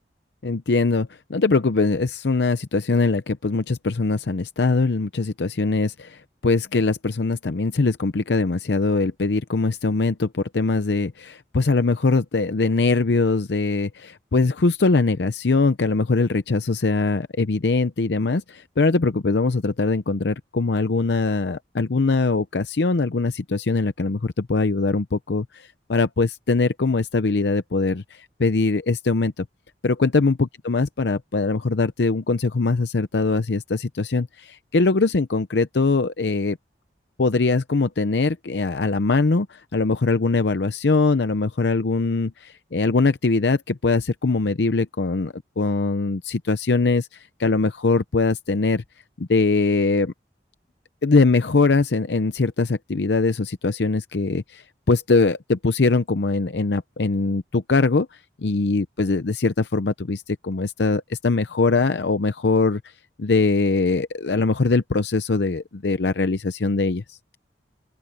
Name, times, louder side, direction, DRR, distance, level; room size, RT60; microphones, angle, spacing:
voice 1, 0.4-29.4 29.8-36.6 37.2-48.8 49.2-50.1 51.0-58.1 58.4-62.8 63.2-67.2, left 3 dB, 75° left, 0.7 m, -22 dB
open air
head